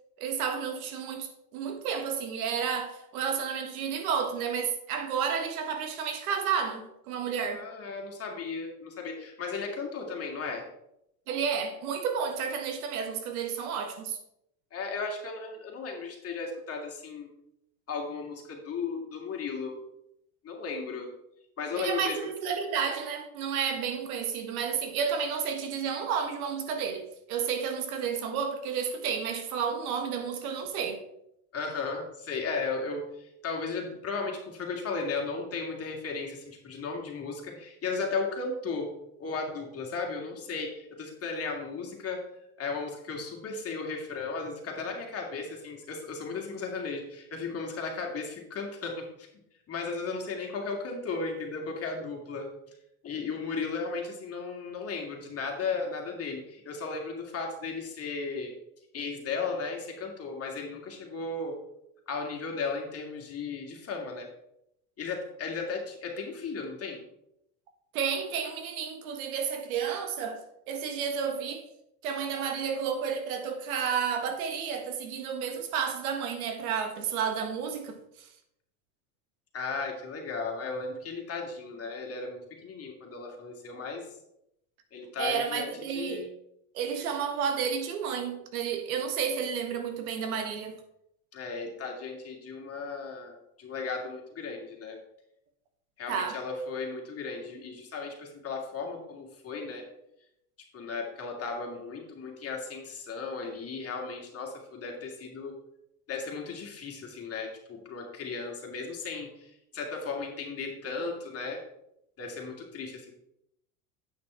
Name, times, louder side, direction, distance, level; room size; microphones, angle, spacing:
voice 1, 0.2-7.6 11.3-14.2 21.8-31.0 67.9-70.4 70.7-71.6 72.0-78.3 85.2-86.3 86.7-90.8 96.1-96.4, right 7 dB, 80° right, 1.6 m, -31 dB
voice 2, 7.5-10.7 14.7-17.3 17.9-19.8 20.4-21.1 21.6-22.3 31.5-38.9 39.2-42.2 42.6-49.3 49.7-52.5 53.0-58.5 58.9-61.6 62.1-64.3 65.0-67.0 79.5-84.1 84.9-86.3 91.3-95.0 96.0-99.9 100.7-105.5 106.1-111.6 112.2-113.1, left 4 dB, 35° left, 2.5 m, -35 dB
8.7 x 5.9 x 4.4 m
supercardioid pair, 100°, 42 cm